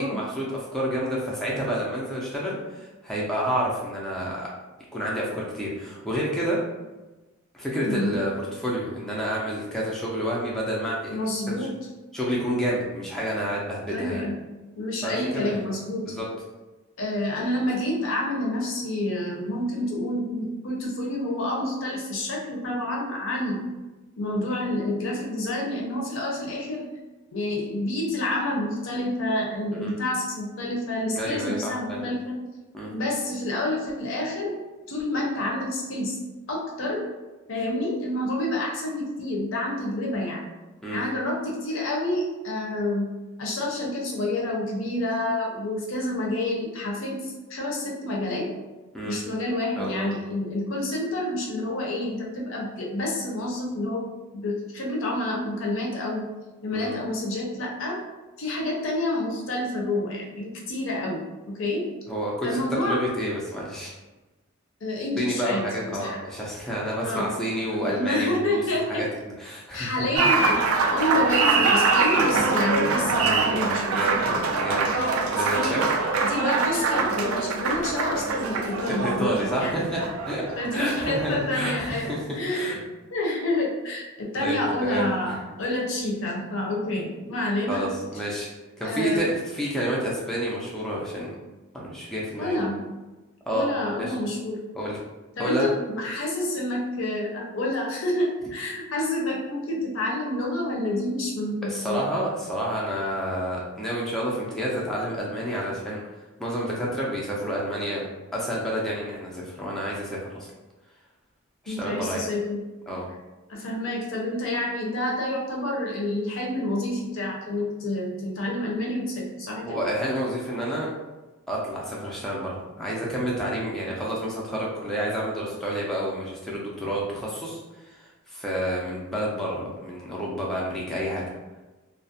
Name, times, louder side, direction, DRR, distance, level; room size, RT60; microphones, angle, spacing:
voice 1, 0.0-4.5 4.9-6.6 7.5-11.2 11.5-11.7 12.1-14.2 15.0-15.6 16.1-16.3 29.8-29.9 31.2-32.0 32.7-32.9 40.8-41.0 48.9-49.2 49.8-50.1 56.7-56.9 62.1-63.9 65.2-68.6 68.9-69.0 69.4-70.0 73.0-74.2 74.5-74.9 75.3-75.9 78.9-80.0 80.3-80.4 80.7-82.8 84.4-85.1 87.7-88.5 88.8-91.3 91.7-92.6 93.5-93.7 94.0-94.2 94.7-95.0 95.4-95.7 101.6-106.0 106.4-108.0 108.3-110.5 111.6-112.2 112.9-113.0 119.6-120.9 121.5-131.3, equal, ahead, -5 dB, 0.4 m, -29 dB
voice 2, 7.8-8.2 11.1-11.7 13.9-14.4 14.7-16.1 17.0-23.6 24.2-26.9 27.3-32.3 32.9-34.6 34.9-36.2 36.5-37.0 37.5-40.4 40.9-43.1 43.4-48.5 49.0-54.0 54.3-56.3 56.6-58.0 58.4-61.2 61.5-61.9 62.4-63.0 64.8-66.2 67.0-67.3 67.7-69.0 69.7-74.8 75.3-75.8 76.2-80.1 80.6-82.8 83.1-87.9 88.8-89.3 92.3-92.8 93.5-94.6 95.4-102.0 111.7-112.7 113.5-119.9, left 1 dB, 65° left, -1 dB, 0.6 m, -28 dB
Applause, 70.2-81.9, right 4 dB, 90° right, 0.4 m, -24 dB
2.4 x 2.0 x 2.6 m, 1.1 s
head